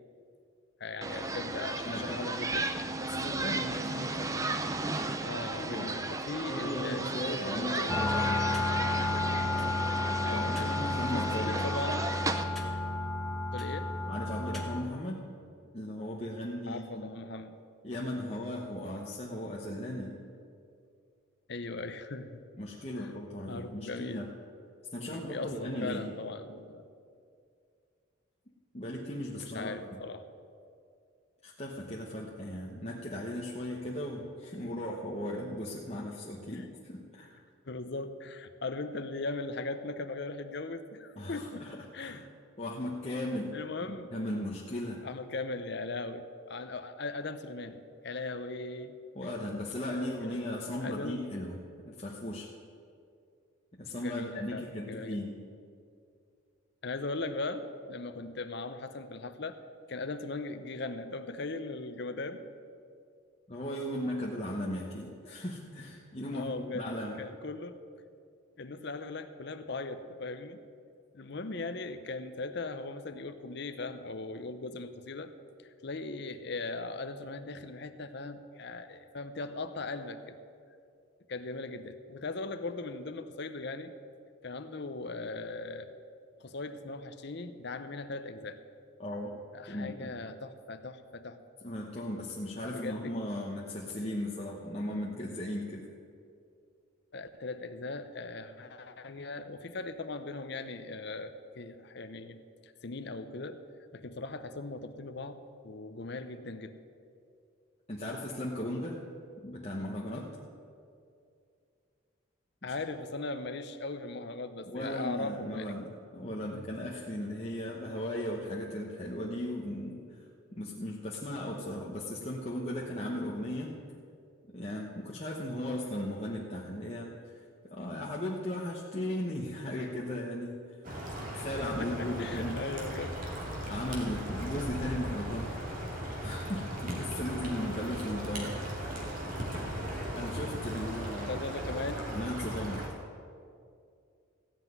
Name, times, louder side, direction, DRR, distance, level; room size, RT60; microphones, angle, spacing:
voice 1, 0.8-2.7 5.2-8.1 10.2-12.1 13.5-13.9 16.7-17.6 21.5-22.4 23.0-23.1 23.5-24.3 25.0-26.9 29.4-30.3 37.7-41.7 41.9-42.3 43.5-44.2 45.0-48.9 50.1-50.4 50.8-51.3 54.0-55.2 56.8-59.6 59.9-62.4 66.3-66.9 67.2-67.8 68.6-70.6 71.1-75.3 75.8-80.4 81.3-83.9 84.4-86.0 86.4-88.6 89.5-91.4 92.7-93.2 97.1-103.7 103.9-105.4 105.6-106.7 112.6-115.7 131.8-133.2 141.3-142.1, left 3 dB, 55° left, 10 dB, 0.7 m, -39 dB
sound 1, 1.0-12.4, right 2 dB, 15° right, 0.5 m, -34 dB
voice 2, 1.9-2.2 3.1-4.3 5.6-5.9 6.5-8.4 10.3-11.7 14.1-15.3 15.7-17.1 17.8-20.2 22.6-24.3 24.9-26.0 28.7-30.0 31.4-37.4 41.2-42.2 42.6-43.5 44.1-45.0 49.2-52.5 53.7-55.4 63.5-67.2 89.0-89.4 89.7-90.1 91.6-95.9 107.9-109.0 109.4-110.3 112.6-112.7 114.7-120.2 120.5-123.7 124.5-130.6 131.3-132.6 133.6-135.5 136.2-138.9 140.1-141.4 142.1-142.8, left 1 dB, 30° left, -3 dB, 1.1 m, -37 dB
sound 2, 7.9-14.8, left 2 dB, ahead, 1.3 m, -32 dB
sound 3, 130.8-142.9, equal, 40° right, 2.4 m, -37 dB
15.5 x 5.9 x 9.4 m, 2.4 s
head